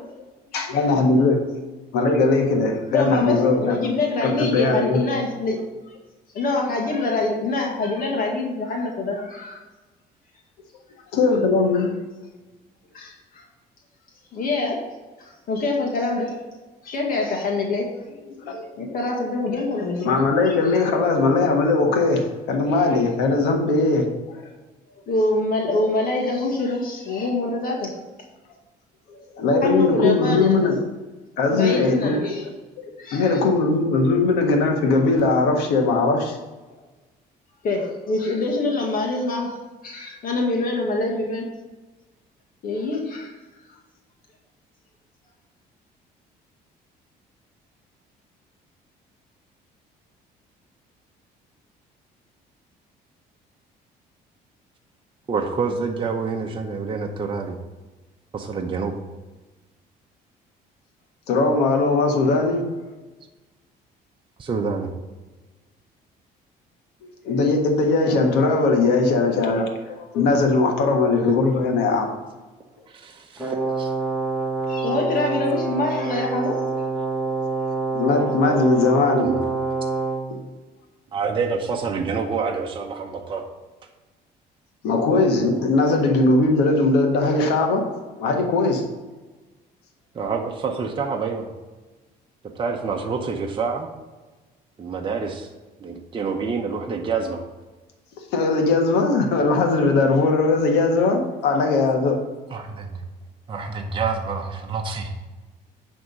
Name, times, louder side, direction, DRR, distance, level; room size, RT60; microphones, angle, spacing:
voice 1, 0.5-3.7 4.2-5.0 11.1-12.0 18.4-18.9 20.0-24.1 29.1-30.7 31.4-32.4 33.1-36.4 61.3-62.6 67.2-72.1 77.9-79.3 84.8-87.8 88.2-88.8 98.3-102.2, left 3 dB, 90° left, 2 dB, 1.4 m, -20 dB
voice 2, 2.9-5.6 5.9-6.0 6.3-9.6 11.8-11.9 12.9-13.4 14.3-14.8 15.2-16.4 16.8-17.9 18.8-20.1 20.4-20.8 25.1-27.9 29.6-30.7 31.5-32.5 33.0-33.4 37.6-39.6 39.8-41.5 42.6-43.3 74.7-76.6, left 2 dB, 55° left, 0 dB, 1.7 m, -25 dB
voice 3, 55.3-57.6 58.3-59.0 64.4-64.9 71.3-71.4 72.9-73.9 79.2-79.4 81.1-83.5 90.1-91.5 92.4-93.9 94.8-95.5 95.8-97.4 102.5-103.0 103.5-105.1, right 5 dB, 30° right, 1 dB, 0.9 m, -27 dB
Brass instrument, 73.4-80.3, right 3 dB, 5° right, 1.7 m, -26 dB
9.4 x 3.6 x 5.4 m, 1.2 s
cardioid pair, 110°, 17 cm